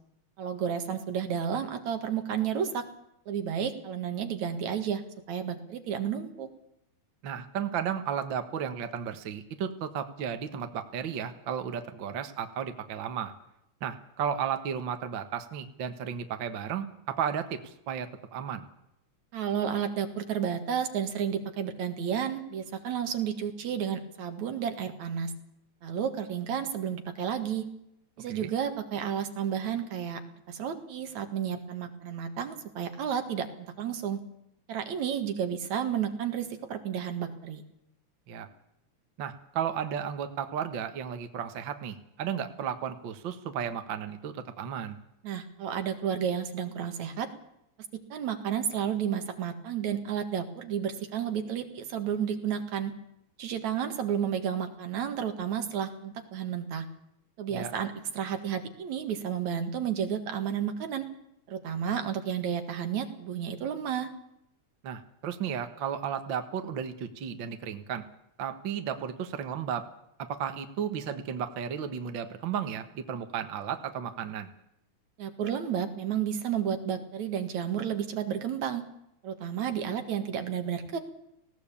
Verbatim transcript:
Kalau goresan sudah dalam atau permukaannya rusak, lebih baik talonannya diganti aja supaya bakteri tidak menumpuk. Nah, kan kadang alat dapur yang kelihatan bersih itu tetap jadi tempat bakteri ya kalau udah tergores atau dipakai lama. Nah, kalau alat di rumah terbatas nih dan sering dipakai bareng, apa ada tips supaya tetap aman? Kalau alat dapur terbatas dan sering dipakai bergantian, biasakan langsung dicuci dengan sabun dan air panas. Lalu keringkan sebelum dipakai lagi. Bisa Oke. juga pakai alas tambahan kayak kertas roti saat menyiapkan makanan matang supaya alat tidak kontak langsung. Cara ini juga bisa menekan risiko perpindahan bakteri. Ya. Nah, kalau ada anggota keluarga yang lagi kurang sehat nih, ada nggak perlakuan khusus supaya makanan itu tetap aman? Nah, kalau ada keluarga yang sedang kurang sehat, pastikan makanan selalu dimasak matang dan alat dapur dibersihkan lebih teliti sebelum digunakan. Cuci tangan sebelum memegang makanan, terutama setelah kontak bahan mentah. Ya. Kebiasaan ekstra hati-hati ini bisa membantu menjaga keamanan makanan, terutama untuk yang daya tahannya tubuhnya itu lemah. Nah, terus nih ya, kalau alat dapur udah dicuci dan dikeringkan, tapi dapur itu sering lembab, apakah itu bisa bikin bakteri lebih mudah berkembang ya di permukaan alat atau makanan? Dapur lembab memang bisa membuat bakteri dan jamur lebih cepat berkembang, terutama di alat yang tidak benar-benar kering.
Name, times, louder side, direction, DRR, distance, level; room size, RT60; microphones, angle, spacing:
voice 1, 0.4-2.9 3.3-5.0 5.3-6.5 19.3-25.4 25.8-27.7 28.2-30.2 30.5-34.2 34.7-37.6 45.2-47.3 47.9-52.9 53.4-56.9 57.4-61.1 61.5-64.1 75.2-78.8 79.2-81.0, right 8 dB, 70° right, 8 dB, 3.1 m, -32 dB
voice 2, 7.2-13.3 13.8-18.6 28.3-28.5 38.3-38.5 39.2-45.0 57.5-57.7 64.8-68.0 68.4-69.8 70.2-74.5, right 8 dB, 50° right, 8 dB, 1.8 m, -34 dB
19.0 x 16.5 x 8.6 m, 0.81 s
omnidirectional pair, 3.4 m